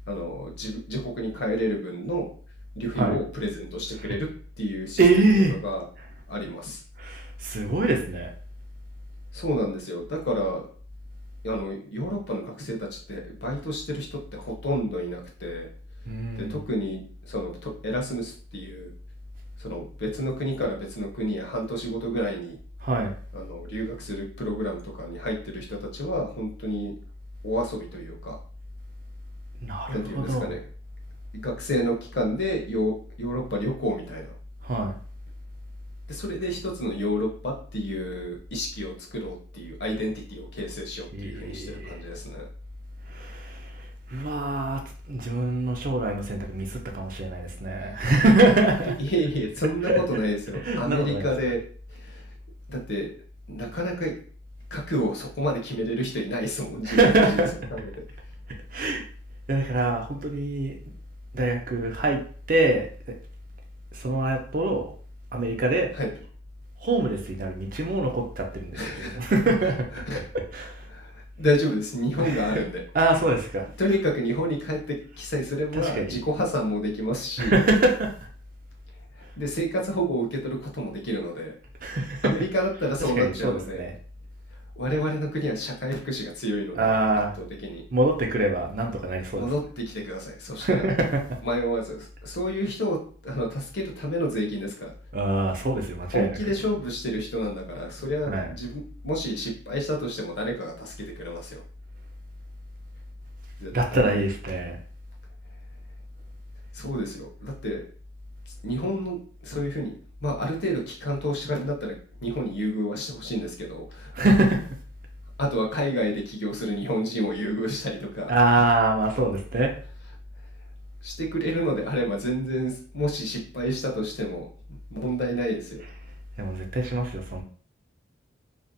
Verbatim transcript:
あの 自, 自国に帰れる分の旅費をプレゼントしてくれるっていうシステムがあります、えー、すごいですね。そうなんですよ。だからあのヨーロッパの学生たちってバイトしてる人ってほとんどいなくて、で特にそのエラスムスっていうその別の国から別の国へ半年ごとぐらいに、はい、あの留学するプログラムとかに入ってる人たちは本当にお遊びというか、なるほど、なんていうんですかね、学生の期間でヨーロッパ旅行みたいな、はい、でそれで一つのヨーロッパっていう意識を作ろうっていうアイデンティティを形成しようっていうふうにしてる感じですね。えー、うわー、自分の将来の選択ミスったかもしれないですね。いえいえ、そんなことないですよ。アメリカでだってなかなか覚悟をそこまで決めれる人いないですもん。自分のだから本当に大学入ってその後アメリカでホームレスになる道も残っちゃってるんですけど大丈夫です、日本があるんで。ああ、そうですか。とにかく日本に帰ってきさえすれば自己破産もできますしで生活保護を受け取ることもできるので、アメリカだったらそうなっちゃうんですね。我々の国は社会福祉が強いので、圧倒的に戻ってくればなんとかなりそうです。戻ってきてください。そしたら迷わずそういう人をあの助けるための税金ですから。ああ、そうですよ、間違いない。本気で勝負してる人なんだから、そりゃ、はい、自分もし失敗したとしても誰かが助けてくれますよ。だったらいいですね。そうですよ。だって日本のそういうふうに、まあ、ある程度機関投資家になったら日本に優遇はしてほしいんですけどあとは海外で起業する日本人を優遇したりとか、ああ、まあそうですね、してくれるのであれば全然、もし失敗したとしても問題ないですよ。でも絶対しますよ、その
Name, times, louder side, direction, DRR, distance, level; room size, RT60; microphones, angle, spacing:
voice 1, 0.1-2.3 2.8-4.3 4.6-5.8 6.3-6.8 9.3-10.7 11.4-15.7 16.4-18.9 19.6-22.6 23.3-26.9 27.4-28.3 29.9-30.6 31.3-32.9 33.2-34.3 36.1-42.5 49.0-51.6 51.9-52.2 52.7-53.1 53.5-54.1 54.7-57.4 57.7-58.0 65.9-66.1 68.7-69.2 69.6-69.7 70.1-70.3 70.9-72.8 73.8-77.6 79.2-81.5 82.2-83.8 84.8-86.9 87.4-87.8 89.3-90.8 91.4-93.0 93.2-94.9 96.1-101.6 103.6-104.2 106.7-107.8 108.6-109.9 110.2-111.9 112.2-114.1 115.4-118.3 121.0-124.5 124.9-125.8, equal, 65° left, 0 dB, 0.7 m, -29 dB
voice 2, 5.0-5.6 6.0-6.1 7.0-8.3 16.1-16.6 22.8-23.1 29.6-30.5 34.6-34.9 41.1-41.9 43.1-43.7 44.1-44.8 45.1-49.0 49.8-50.2 50.5-51.3 56.8-57.5 58.7-59.0 59.5-60.7 61.3-62.2 62.5-62.9 63.9-64.9 65.3-65.9 66.8-69.9 70.5-70.8 72.1-72.6 72.9-74.0 75.7-76.2 77.4-78.1 81.8-82.4 83.0-83.9 86.8-87.3 87.9-89.5 90.6-91.2 95.1-96.5 98.3-98.5 103.7-104.8 114.1-114.6 118.3-119.7 125.8-125.9 126.4-127.4, right 2 dB, 45° right, 3 dB, 0.4 m, -24 dB
2.5 x 2.1 x 2.6 m, 0.43 s
head